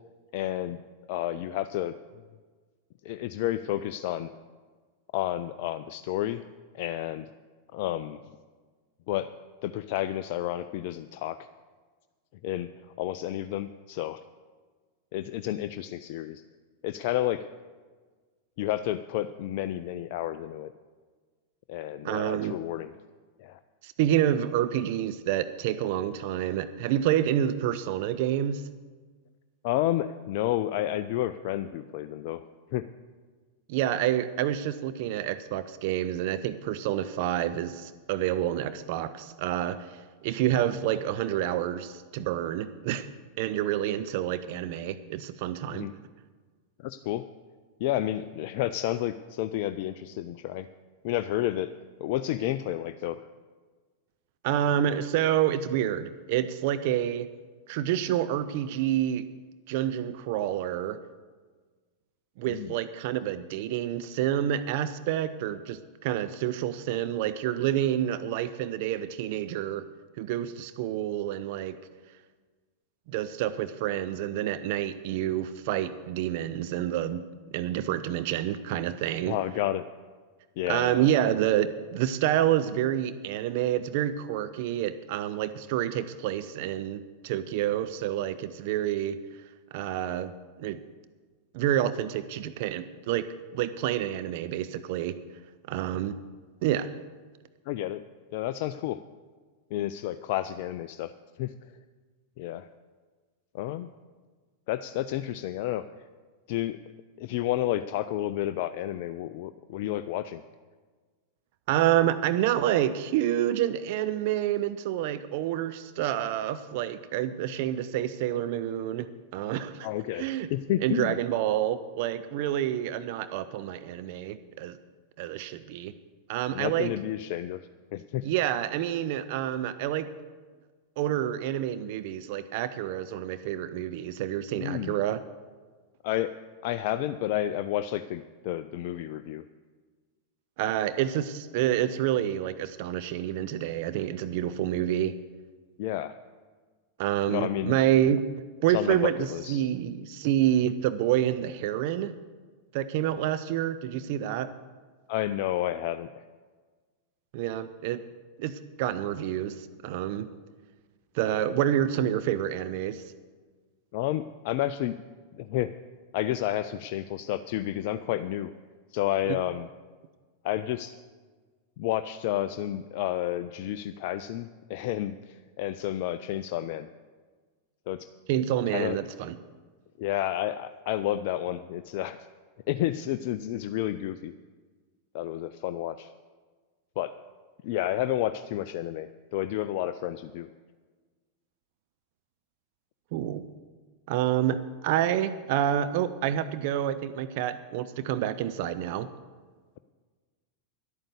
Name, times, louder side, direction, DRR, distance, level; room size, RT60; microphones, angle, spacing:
voice 1, 0.3-0.8 1.1-2.0 3.0-4.3 5.1-6.4 6.7-7.2 7.7-8.2 9.1-9.3 9.6-11.4 12.4-12.7 13.0-14.2 15.1-16.4 16.8-17.5 18.6-20.7 21.7-22.9 23.4-23.6 29.6-32.4 32.7-32.9 45.7-45.9 46.8-47.2 47.8-50.7 51.0-51.7 52.0-53.3 62.5-62.8 79.3-79.8 80.6-81.0 97.7-98.0 98.3-99.0 99.7-101.1 101.4-101.5 102.4-102.7 103.5-103.9 104.7-105.9 106.5-106.8 107.2-110.4 119.8-121.2 126.5-128.3 134.6-135.0 136.0-136.3 136.6-139.4 145.8-146.1 147.3-147.8 148.7-149.6 155.1-156.2 163.9-164.9 165.4-165.7 166.1-168.5 168.9-169.7 170.4-171.0 171.8-176.9 177.9-178.1 178.7-179.0 180.0-182.2 182.7-184.3 185.1-186.1 187.0-187.1 187.6-190.5 194.5-194.6, left 13 dB, 50° left, 12 dB, 0.4 m, -30 dB
voice 2, 22.0-22.6 23.8-28.6 33.7-43.1 43.4-45.9 54.4-57.3 57.7-59.3 59.7-61.0 62.4-69.9 70.2-71.8 73.1-77.2 77.5-79.4 80.7-89.2 89.7-90.3 90.6-90.8 91.5-95.1 95.7-96.2 96.6-96.9 111.7-119.1 119.3-119.9 120.2-120.5 120.8-124.8 125.2-125.9 126.3-126.9 128.2-130.1 131.0-135.2 140.6-145.1 147.0-148.2 148.6-152.1 152.7-154.5 157.3-158.0 158.4-160.3 161.1-163.0 169.3-169.4 178.3-179.4 193.1-193.5 194.1-199.1, right 11 dB, 50° right, 12 dB, 0.5 m, -28 dB
11.5 x 8.9 x 6.9 m, 1.4 s
figure-of-eight pair, 90°, 0 cm